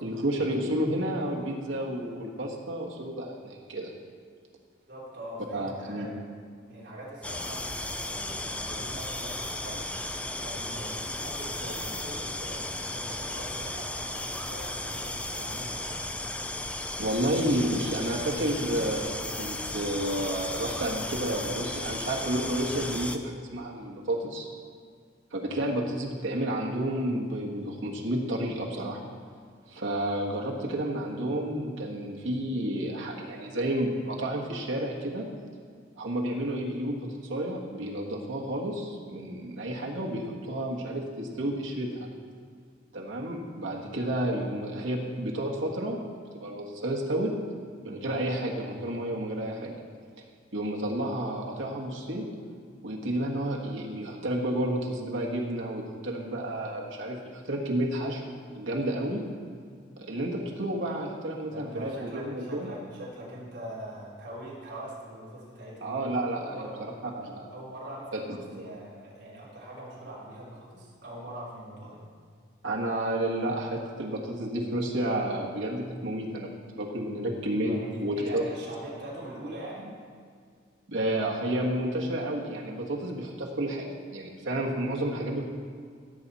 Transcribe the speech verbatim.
الكروشر يوصلوا هنا والبيتزا والباستا وصلوا بقى هناك كده. بالظبط اه ف- فهي تمام. هي الحاجات الصراحة الكروشر ده يعني حاجة بتبسط والله مش انا فاكر كنت رحت قبل كده بص انا مش عارف اقول لكم روسيا دي في حاجه اسمها البطاطس، فبتلاقي البطاطس بتتعمل عندهم ب خمسمية طريقه بصراحه. فجربت كده من عندهم كان في ح- يعني زي مطاعم في الشارع كده. هما بيعملوا ايه؟ بيجيبوا البطاطساية بينضفوها خالص من اي حاجه وبيحطوها مش عارف تستوي بقشرتها. تمام. بعد كده يقوم هي بتقعد فتره بتبقى البطاطساية استوت من غير اي حاجه، من غير ميه ومن غير اي حاجه. يقوم مطلعها قاطعها نصين ويبتدي بقى ان هو ي- بيحط لك بقى جوه البطاطس دي بقى جبنه، ويحط لك بقى مش عارف يحط لك كميه حشو جامده قوي اللي انت بتطلبه بقى. يحط لك ده مثلا انت فراخ شكلك وجبنه وكده. شكلك شكلك انت كويت هوست بالبطاطس بتاعتهم اه دي. لا لا، اول هي مره بصراحه اول مره اعرف ان كانت- روستي يعني اكتر حاجه مشهوره عندها البطاطس. اول مره اعرف الموضوع ده. انا لا، حته البطاطس دي في روسيا بجد كانت مميته. انا كنت باكل من هناك كميه يعني دي دي الاكله وطبيخ. الشعبيه بتاعتهم الاولى يعني. آه، هي منتشره قوي يعني. البطاطس بيحطها في كل حاجه يعني، فعلا في معظم الحاجات.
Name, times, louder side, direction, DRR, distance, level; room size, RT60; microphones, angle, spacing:
voice 1, 0.0-3.9 5.5-6.1 17.0-24.5 25.3-29.0 29.7-35.3 36.0-42.1 42.9-46.0 46.3-47.3 47.8-49.7 50.5-52.3 52.8-58.2 58.5-59.2 60.0-62.7 65.8-67.5 68.1-68.6 72.6-76.5 76.7-78.5 80.9-85.4, right 1 dB, 85° right, -2 dB, 1.5 m, -31 dB
voice 2, 4.9-6.1 6.7-16.0 61.5-66.0 66.3-66.8 67.5-72.0 77.6-79.9, right 1 dB, 60° right, -7 dB, 3.4 m, -42 dB
sound 1, 7.2-23.2, left 1 dB, 5° left, 0.3 m, -35 dB
16.5 x 7.5 x 4.2 m, 2.1 s
head